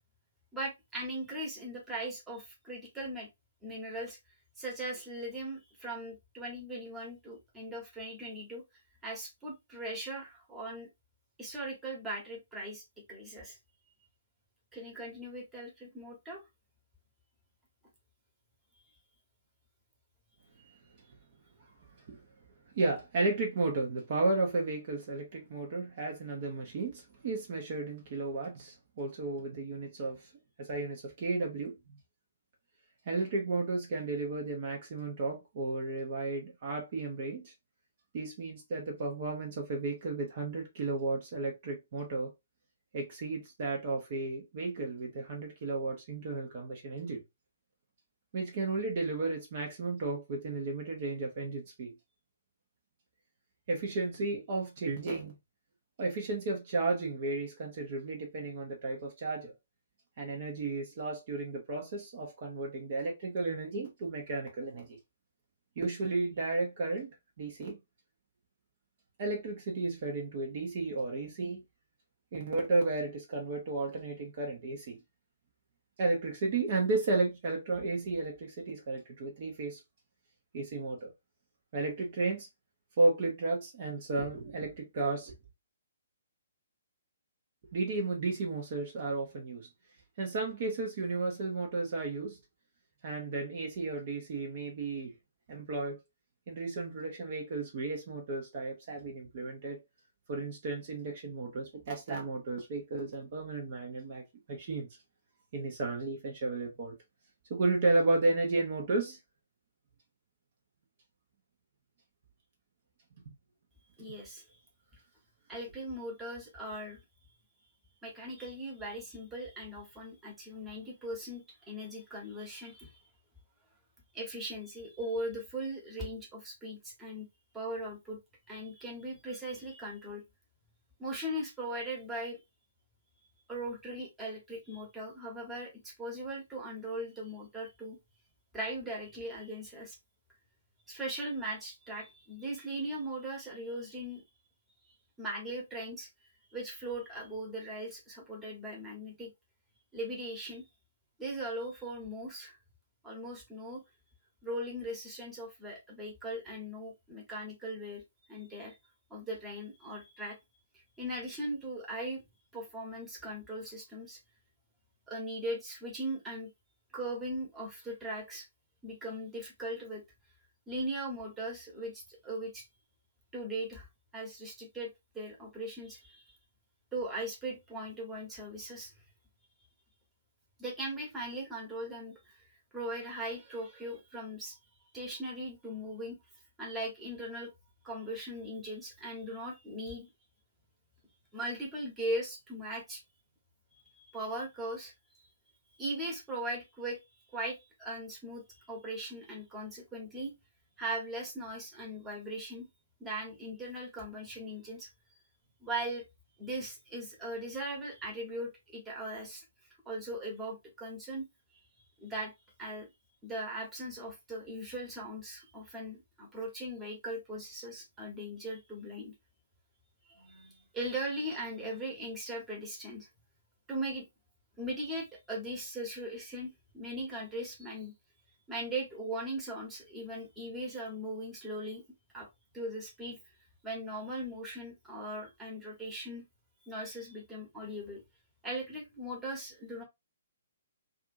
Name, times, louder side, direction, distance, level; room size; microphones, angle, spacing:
voice 1, 0.5-3.3 3.6-4.2 4.6-8.6 9.0-10.9 11.4-12.8 13.1-13.6 14.7-16.4 114.0-114.4 115.5-117.0 118.0-123.0 124.1-127.3 127.5-128.2 128.5-130.2 131.0-132.4 133.5-138.0 138.5-140.0 140.9-144.2 145.2-146.1 146.5-149.3 149.9-150.6 151.2-152.6 153.0-153.8 154.4-158.0 158.3-158.8 159.1-160.4 161.0-162.2 162.5-164.2 165.1-166.5 166.9-168.5 168.8-170.0 170.7-172.6 173.3-173.9 174.1-176.3 176.9-178.9 180.6-182.5 182.7-184.6 184.9-186.2 186.6-187.5 187.8-190.1 191.3-193.0 194.0-194.9 195.8-197.0 197.3-200.3 200.8-202.7 203.0-204.9 205.6-206.0 206.4-209.4 209.8-211.2 211.5-211.6 212.0-212.3 212.6-212.9 213.2-219.1 220.0-223.1 223.7-224.0 224.6-227.9 228.5-231.8 232.1-232.3 232.5-233.2 233.6-236.2 236.6-238.0 238.4-239.8, right 1 dB, 10° right, 1.1 m, -39 dB
voice 2, 22.7-30.3 30.6-31.8 33.1-37.5 38.1-42.3 42.9-47.2 48.3-51.9 53.7-55.3 56.0-59.5 60.2-65.0 65.8-67.1 67.4-67.8 69.2-71.6 72.3-75.0 76.0-79.8 80.5-81.1 81.7-82.5 83.0-85.3 87.7-89.7 90.2-92.4 93.0-95.1 95.5-96.0 96.5-99.8 100.3-104.2 104.5-104.9 105.5-106.9 107.5-109.2 113.3-113.4, right 3 dB, 45° right, 0.7 m, -33 dB
2.6 x 2.5 x 2.6 m
figure-of-eight pair, 125°, 0 cm